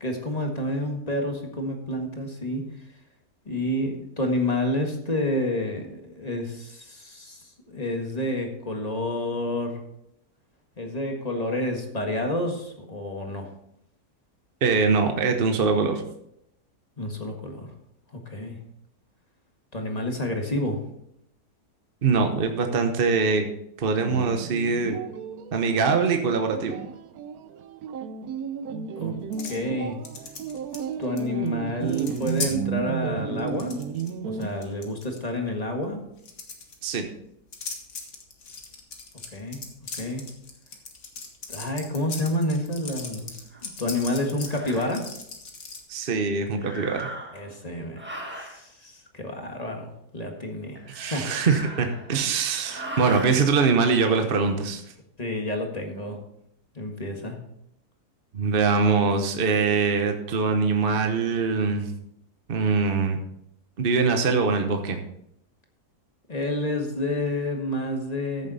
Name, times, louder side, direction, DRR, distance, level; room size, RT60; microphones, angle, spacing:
voice 1, 0.0-2.6 3.4-9.8 10.8-13.5 17.0-17.7 18.1-18.6 19.7-20.8 29.0-29.1 29.5-30.0 31.0-33.8 34.2-36.0 39.3-39.6 40.0-40.2 41.5-45.0 47.3-50.8 51.1-51.3 55.2-56.2 56.7-57.4 66.3-68.5, left 1 dB, 25° left, 2 dB, 1.6 m, -29 dB
voice 2, 14.6-16.0 22.0-23.5 23.8-25.0 25.5-26.7 36.8-37.0 45.9-47.1 50.9-54.8 58.3-61.9 62.5-63.2 63.8-65.0, right 4 dB, 40° right, 5 dB, 1.0 m, -23 dB
sound 1, 24.1-34.5, right 7 dB, 75° right, 1.1 m, -33 dB
sound 2, 29.3-29.6 30.0-31.2 31.5-31.6 31.8-32.5 33.4-34.1 34.4-35.2 36.2-36.8 37.5-45.8, left 4 dB, 60° left, 1.9 m, -38 dB
sound 3, 43.5-43.6 44.4-44.9 46.5-47.5 47.9-48.6 50.7-52.2 52.6-53.3, right 1 dB, 10° right, 1.2 m, -38 dB
14.5 x 7.1 x 4.1 m, 0.76 s
omnidirectional pair, 1.7 m